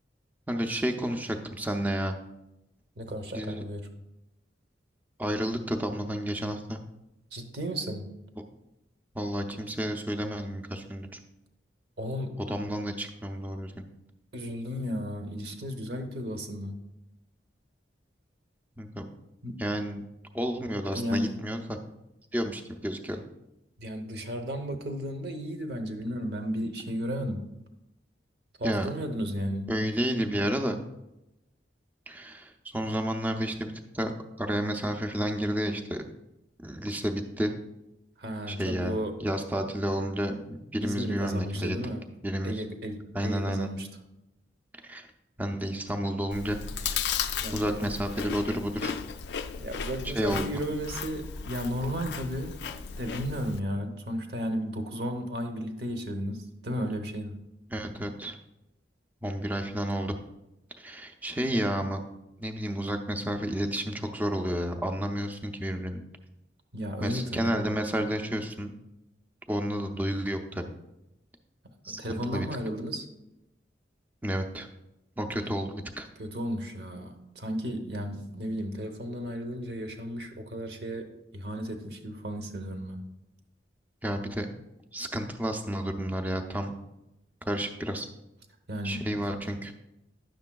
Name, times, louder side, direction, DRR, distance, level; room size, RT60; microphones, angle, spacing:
voice 1, 0.5-2.2 3.3-3.6 5.2-6.8 9.1-11.1 12.4-13.8 18.8-19.1 19.6-20.0 20.3-21.8 22.3-23.2 28.6-28.9 29.7-30.8 32.1-34.1 34.4-36.0 36.6-37.6 38.5-41.8 42.2-42.6 43.1-43.7 44.8-45.1 45.4-47.0 47.5-48.9 50.0-50.6 57.7-58.4 59.2-60.2 60.8-62.0 62.4-66.0 67.0-68.7 69.5-70.7 71.8-72.5 74.2-74.7 75.2-76.1 84.0-84.5 84.9-86.7 87.5-88.1 88.8-89.7, equal, 10° right, 5 dB, 0.5 m, -31 dB
voice 2, 3.0-4.0 7.3-8.2 12.0-12.4 14.3-16.8 19.4-19.5 20.9-21.4 23.8-27.5 28.6-29.7 38.2-39.2 40.2-40.4 40.8-42.0 42.4-43.9 47.4-47.9 49.6-52.5 53.0-57.4 66.7-67.5 71.9-73.1 76.2-83.0 88.7-89.1, equal, 60° right, 6 dB, 0.9 m, -34 dB
Chewing mastication, 46.3-53.6, left 6 dB, 65° left, 0.4 m, -35 dB
10.0 x 6.7 x 2.3 m, 0.91 s
head